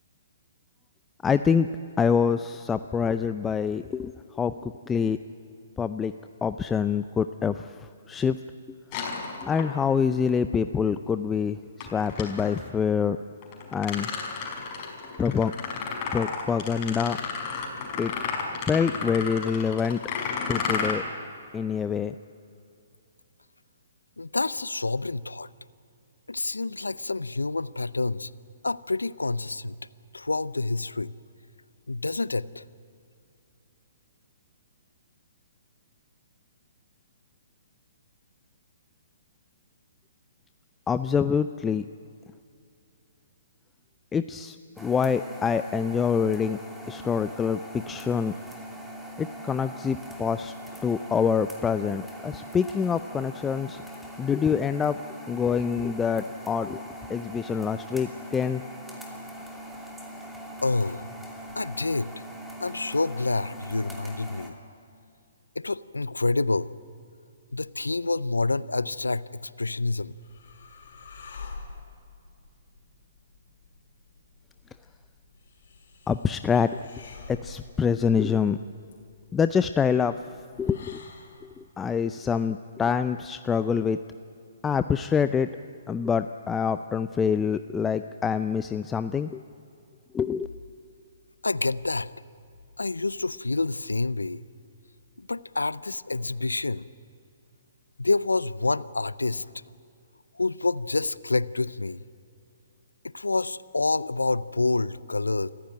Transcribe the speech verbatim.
I think I was surprised by how quickly public option could have shift and how easily people could be swapped by fear and propa- propaganda. It felt very relevant to today in a way. That's a sobering thought. It seems like some human patterns are pretty consistent throughout the history, doesn't it? Absolutely, it's why I enjoy reading historical fiction. It connects the past to our present. Uh, speaking of connections, did you end up going that art exhibition last weekend? Oh, I did. I'm so glad you interviewed. It was incredible. The theme was modern abstract expressionism. Abstract expressionism. That's a style of I sometimes struggle with. I appreciate it, but I often feel like I'm missing something. I get that. I used to feel the same way. But at this exhibition, there was one artist whose work just clicked with me. It was all about bold color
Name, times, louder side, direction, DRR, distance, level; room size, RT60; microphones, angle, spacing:
voice 1, 1.2-1.7 2.0-5.2 5.8-6.1 6.4-7.7 8.1-8.4 9.4-13.2 13.7-14.1 15.2-15.5 16.1-17.2 18.0-18.1 18.7-20.0 20.5-21.0 21.5-22.1 40.9-41.8 44.1-46.6 46.9-47.6 47.9-48.3 49.2-50.5 50.8-53.8 54.2-55.0 55.3-56.8 57.1-58.6 76.1-76.7 77.3-78.6 79.3-80.2 80.6-81.0 81.8-84.0 84.6-85.5 85.9-89.4 90.1-90.5, left 6 dB, 15° left, 11 dB, 0.5 m, -26 dB
sound 1, 8.9-10.0 11.8-12.6 13.4-20.9, left 5 dB, 35° left, 5.1 m, -33 dB
voice 2, 24.2-25.5 26.3-28.3 28.6-29.8 30.1-31.1 31.9-32.6 60.6-61.1 61.6-62.1 62.6-64.5 65.6-66.7 67.5-70.1 91.4-92.1 92.8-94.4 95.2-96.9 98.0-99.4 100.3-102.0 103.1-105.5, left 3 dB, 85° left, 19 dB, 0.6 m, -28 dB
sound 2, 44.8-64.5, equal, ahead, 2.7 m, -41 dB
sound 3, 70.0-81.6, left 4 dB, 55° left, 4.7 m, -48 dB
27.5 x 15.0 x 9.0 m, 2.5 s
figure-of-eight pair, 125°, 0 cm